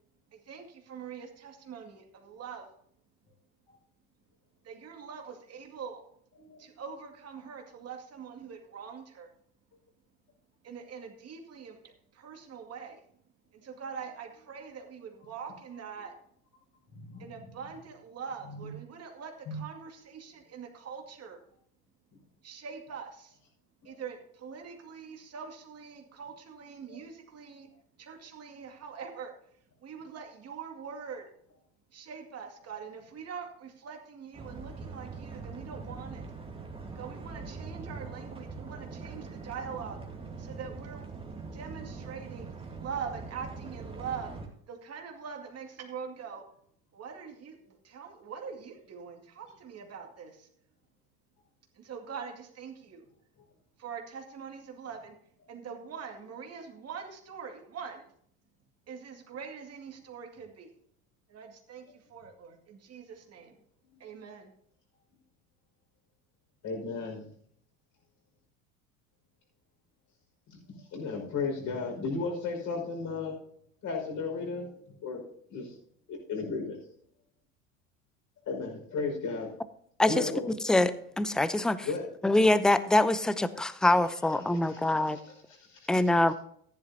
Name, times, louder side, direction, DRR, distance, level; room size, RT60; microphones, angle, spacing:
voice 1, 0.3-2.7 4.6-6.0 6.6-9.3 10.6-13.0 13.5-16.1 17.2-21.4 22.4-23.4 23.8-27.7 28.0-29.3 29.8-31.3 31.9-36.3 36.9-40.0 40.4-41.1 41.5-44.3 44.7-46.4 46.9-50.5 51.7-53.1 53.8-55.2 55.5-58.1 58.9-60.7 61.3-63.6 64.0-64.5, right 6 dB, 35° right, 3 dB, 2.3 m, -43 dB
voice 2, 16.9-17.5 18.5-18.7 19.5-19.6 23.8-23.9 26.9-27.0 66.6-67.3 70.5-73.4 73.8-74.7 75.0-75.3 75.5-75.7 76.1-76.7 78.5-79.5 80.1-80.5 81.8-82.1 84.5-86.0, left 4 dB, 45° left, 0 dB, 5.3 m, -35 dB
sound 1, 34.3-44.5, right 4 dB, 15° right, 2.4 m, -42 dB
voice 3, 80.0-80.3 80.6-81.9 82.2-85.2 85.9-86.3, left 2 dB, ahead, 14 dB, 0.6 m, -24 dB
14.5 x 11.0 x 2.8 m, 0.66 s
hypercardioid pair, 75°, 41 cm